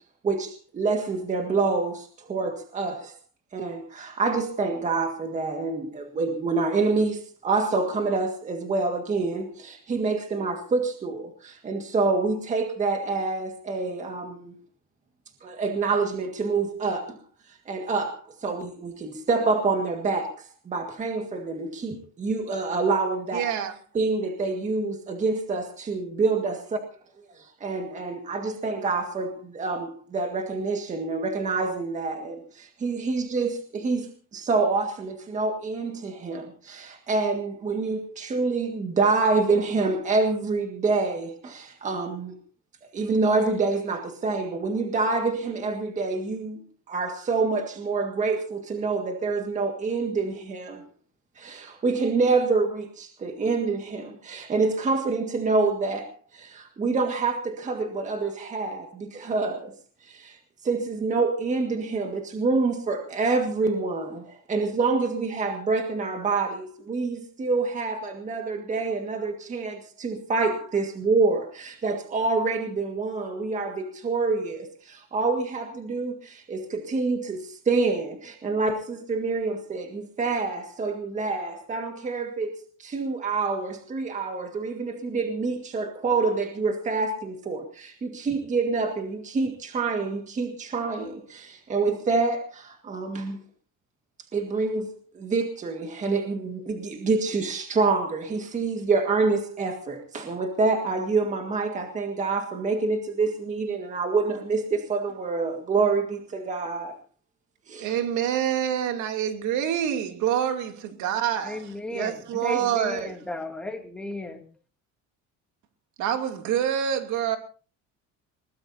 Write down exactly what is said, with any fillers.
which lessens their blows towards us. And I just thank God for that. And when, when our enemies also come at us as well, again, he makes them our footstool. And so we take that as a um, acknowledgement to move up and up. So we, we can step up on their backs by praying for them and keep you uh, allowing that yeah. thing that they use against us to build us up. And and I just thank God for um, that recognition and recognizing that. And he he's just, he's so awesome. It's no end to him. And when you truly dive in him every day, um, even though every day is not the same, but when you dive in him every day, you are so much more grateful to know that there is no end in him. We can never reach the end in him. And it's comforting to know that we don't have to covet what others have, because since there's no end in him, it's room for everyone. And as long as we have breath in our bodies, we still have another day, another chance to fight this war that's already been won. We are victorious. All we have to do is continue to stand. And like Sister Miriam said, you fast so you last. I don't care if it's two hours, three hours, or even if you didn't meet your quota that you were fasting for. You keep getting up and you keep trying, you keep trying. And with that, um, it brings victory and it gets you stronger. He sees your earnest efforts. And with that, I yield my mic. I thank God for making it to this meeting, and I wouldn't have missed it for the world. Glory be to God. Amen. I agree. Glory to God. Amen. Yes, Lord. Amen, though. Amen. That was good, girl.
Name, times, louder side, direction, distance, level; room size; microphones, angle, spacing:
voice 1, 0.2-3.2 3.5-14.5 15.4-17.2 17.5-23.5 23.9-26.8 27.3-42.4 42.9-50.8 51.4-56.1 56.3-59.7 60.0-60.4 60.6-82.5 82.8-93.4 94.3-107.0 107.7-107.9, right 3 dB, 25° right, 1.8 m, -27 dB
voice 2, 23.3-23.8 107.8-113.1 116.0-117.4, right 9 dB, 65° right, 2.8 m, -27 dB
voice 3, 111.4-114.4, left 1 dB, 5° left, 2.5 m, -34 dB
22.0 x 20.0 x 2.8 m
cardioid pair, 175°, 32 cm